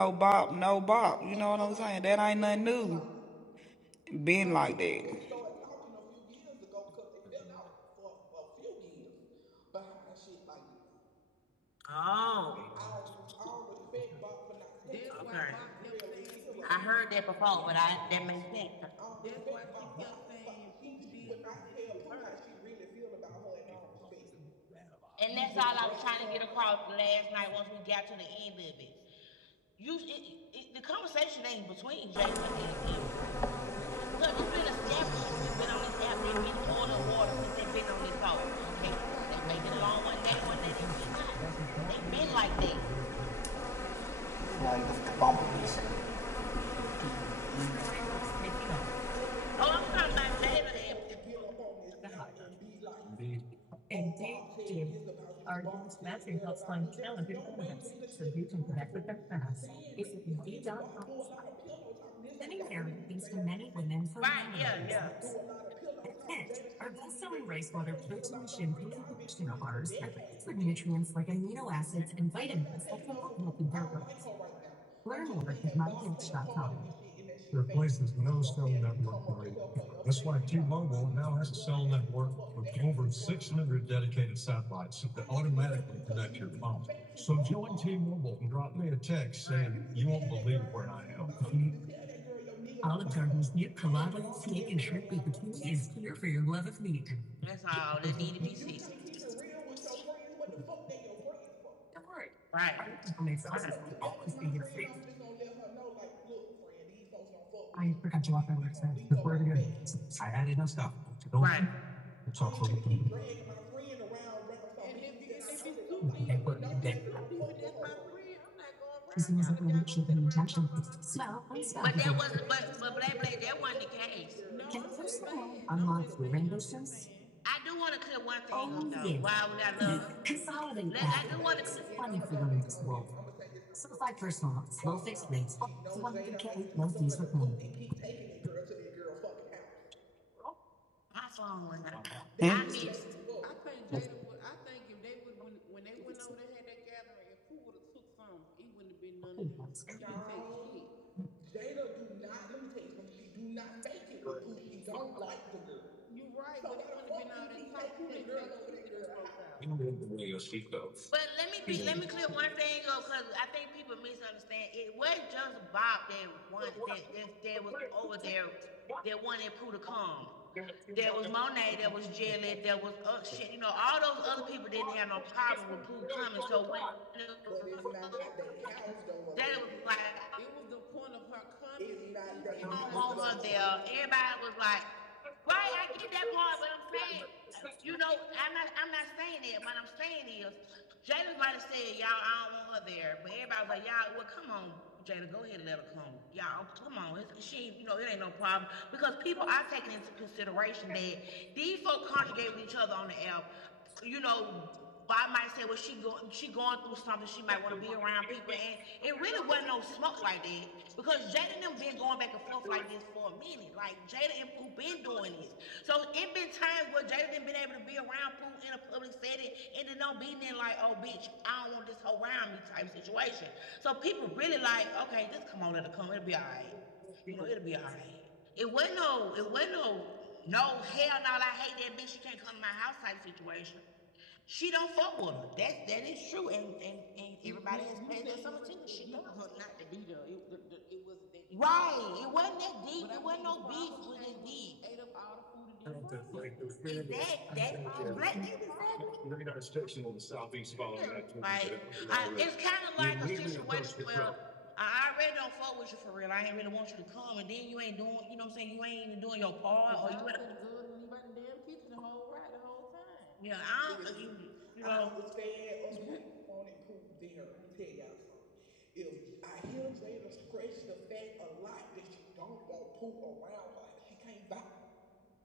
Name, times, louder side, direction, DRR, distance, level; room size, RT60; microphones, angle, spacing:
voice 1, 0.0-3.0 4.1-5.0 24.8-24.9 32.8-33.9 35.1-35.8 36.6-37.1 38.8-38.9 39.4-39.9 40.8-40.9 41.4-42.3 42.9-43.3 44.4-44.8 45.4-45.7 47.9-48.0 48.4-48.9 53.2-53.4 53.9-54.3 54.7-54.9 55.5-55.7 56.1-57.4 58.2-59.4 60.0-60.8 62.4-64.7 66.3-66.5 66.8-66.9 67.2-69.0 69.4-70.1 70.5-72.6 73.4-73.9 75.1-75.4 75.7-76.7 77.5-79.1 79.4-79.5 80.1-82.3 82.6-85.8 86.2-86.3 86.6-86.8 87.3-90.9 91.2-91.7 92.8-97.3 97.7-98.5 102.1-102.3 103.2-103.6 104.0-104.1 104.4-104.9 107.8-109.6 110.1-111.7 112.3-113.0 116.0-116.9 119.2-120.7 121.1-122.2 125.3-126.9 128.5-129.2 129.8-130.0 130.3-131.2 132.0-133.0 134.0-135.0 135.3-135.5 136.0-137.5 140.4-140.5 141.9-142.6 143.9-144.0 149.4-149.7 151.2-151.3 154.3-154.4 159.7-160.9 161.7-161.9 166.6-167.0 167.7-167.9 168.2-168.3 168.9-169.0 170.6-171.2 172.5-172.6 174.8-175.0 176.0-176.9 178.1-178.3 182.6-182.8 185.2-185.3 186.2-186.4 186.9-187.2 187.6-188.0 193.7-193.8 207.5-207.8 208.5-208.6 209.3-209.5 212.6-212.8 227.0-227.5 245.9-247.3 247.5-248.5 249.2-251.2 251.6-252.4 253.0-253.9 254.1-254.3, equal, ahead, 13 dB, 0.5 m, -35 dB
voice 2, 1.0-3.3 4.4-10.8 12.8-15.1 15.4-16.9 19.0-20.2 20.5-24.3 25.3-26.7 41.5-44.2 44.6-53.1 53.9-59.1 59.5-64.0 64.6-70.8 72.4-77.9 78.3-83.5 85.1-87.9 89.7-93.5 93.8-95.8 98.4-101.8 103.6-109.9 112.4-118.2 121.5-126.4 130.9-134.5 134.8-139.7 142.3-143.6 149.9-150.8 151.3-155.9 156.6-159.5 177.4-179.9 181.8-184.0 263.9-274.6, right 2 dB, 45° right, 3 dB, 1.7 m, -47 dB
voice 3, 11.8-12.6 15.1-15.5 16.6-18.9 25.2-29.4 29.8-33.5 33.9-41.4 41.9-42.8 49.6-50.9 64.2-65.1 71.9-72.1 89.4-89.7 97.4-98.8 102.5-102.8 103.5-103.7 111.4-111.6 121.8-124.2 127.4-130.0 130.9-131.8 141.1-142.0 142.5-142.9 161.1-168.5 169.0-170.3 170.6-176.8 177.1-177.4 179.4-180.3 182.7-184.8 185.5-187.2 187.5-194.8 195.1-203.7 204.0-204.7 205.1-210.7 211.0-226.7 227.3-228.1 228.6-230.1 230.4-233.7 234.2-239.2 241.5-244.7 246.9-247.7 248.0-249.2 250.9-254.3 254.8-260.4 263.4-264.4 264.8-265.1, left 5 dB, 85° left, 10 dB, 1.1 m, -36 dB
voice 4, 14.8-17.7 19.2-21.7 22.1-22.4 25.4-25.6 71.6-72.1 102.6-102.8 103.2-103.5 114.8-121.4 124.5-127.3 128.8-130.7 131.2-132.6 143.4-149.6 150.0-150.8 156.1-159.6 161.6-162.6 180.4-183.2 183.5-183.7 232.2-232.6 237.4-241.5 241.8-242.1 242.4-242.6 243.0-246.8 247.6-249.2 250.2-250.3 259.9-263.4 265.9-266.2, left 3 dB, 60° left, 4 dB, 0.9 m, -49 dB
sound 1, 32.2-50.6, left 1 dB, 15° left, 0.9 m, -36 dB
27.0 x 12.0 x 9.2 m, 2.5 s
head